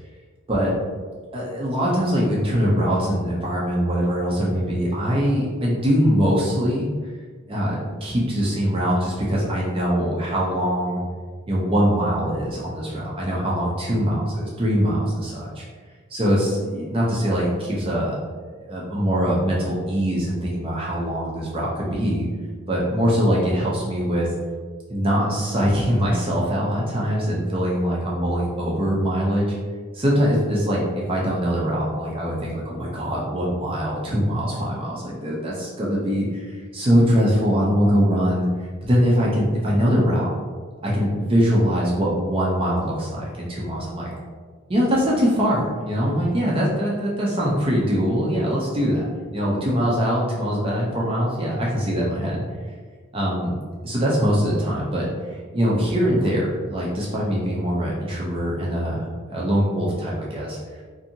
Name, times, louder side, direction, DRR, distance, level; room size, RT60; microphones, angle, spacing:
voice 1, 1.3-6.9 7.5-11.0 11.5-15.6 16.1-22.3 22.7-24.3 24.9-29.5 29.9-38.5 38.8-40.4 40.8-44.1 44.7-49.0 49.3-52.4 53.1-53.5 53.8-60.6, equal, 25° right, -5 dB, 0.4 m, -22 dB
2.6 x 2.6 x 2.6 m, 1.5 s
head